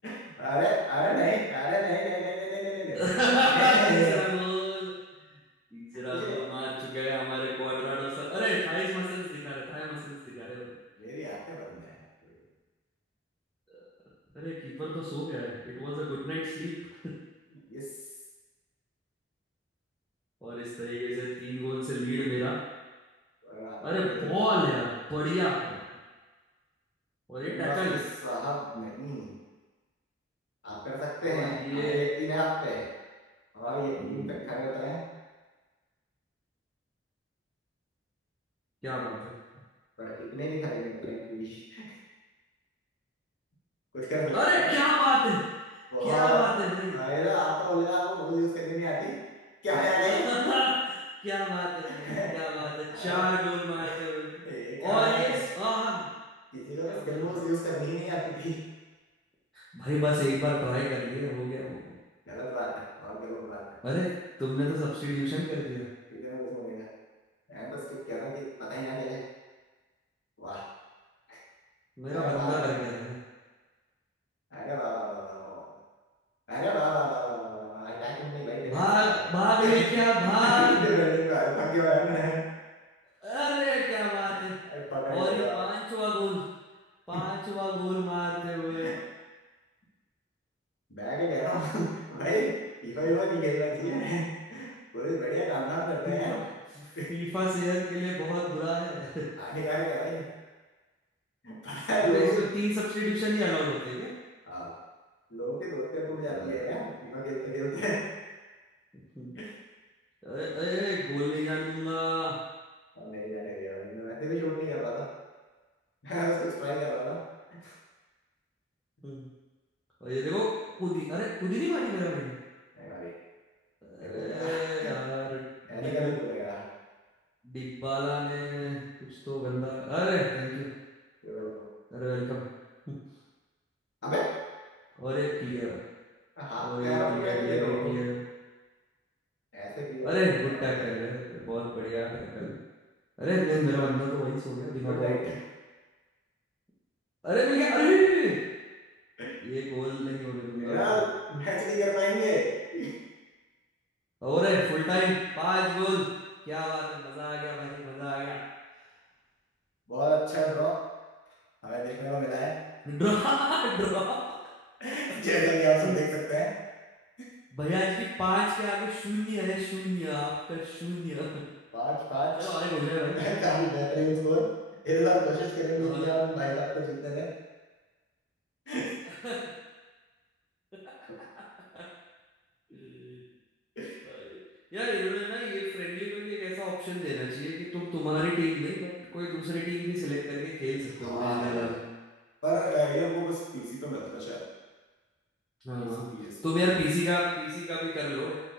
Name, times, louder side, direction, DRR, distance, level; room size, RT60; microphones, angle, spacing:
voice 1, 0.0-4.3 6.1-6.5 11.0-12.0 17.5-17.9 23.4-24.3 27.4-29.3 30.6-32.9 33.5-35.0 40.0-41.9 43.9-44.8 45.9-46.5 46.9-49.2 49.6-50.7 51.8-53.3 53.8-54.0 54.4-55.4 56.5-58.7 62.3-63.7 66.1-66.9 67.5-69.2 70.4-70.6 71.3-71.4 72.1-72.8 74.5-75.8 76.5-79.3 79.6-79.9 80.2-82.5 84.3-84.4 84.7-85.7 87.1-87.3 88.7-89.0 90.9-96.4 97.0-97.1 99.4-100.3 101.4-102.5 104.5-104.7 105.3-108.1 109.4-109.5 113.0-115.1 116.0-117.2 117.5-117.7 122.8-123.1 124.0-125.0 125.7-126.7 131.2-131.7 134.0-134.3 136.4-138.1 139.5-140.9 144.9-145.3 149.2-149.4 150.6-153.0 159.9-160.8 161.6-162.7 164.8-166.6 167.2-167.3 171.7-172.6 173.1-174.5 174.8-177.3 178.7-178.9 183.8-184.0 191.0-191.8 192.4-194.5 195.8-196.5, equal, 90° left, -4 dB, 0.9 m, -30 dB
voice 2, 2.9-5.0 5.3-5.4 5.7-10.7 13.7-13.8 14.3-16.8 20.4-22.6 23.8-25.8 27.3-28.0 31.2-32.1 34.0-34.5 38.8-39.3 44.3-47.0 50.0-50.9 51.2-54.3 54.8-56.1 56.9-57.7 59.5-61.9 63.8-64.1 64.4-65.9 72.0-73.2 78.6-80.9 83.2-84.6 85.1-86.4 87.1-88.9 93.7-94.0 96.1-96.4 96.7-99.2 102.0-104.1 106.3-106.7 109.2-109.3 110.2-112.3 119.0-119.3 120.0-120.5 120.8-122.3 123.8-125.4 125.7-126.1 127.4-128.8 129.2-130.7 131.9-132.4 132.9-133.0 135.0-135.8 136.6-138.2 140.0-142.5 143.2-145.4 147.2-148.4 149.4-150.9 154.2-156.1 156.5-158.4 162.8-164.1 165.8-166.0 167.5-171.4 172.4-173.2 175.8-176.1 179.2-179.5 180.7-180.9 182.7-183.2 184.0-184.4 184.7-191.7 193.6-193.7 195.6-196.1 196.4-198.3, equal, 5° left, -11 dB, 0.6 m, -30 dB
3.4 x 2.3 x 3.9 m, 1.2 s
head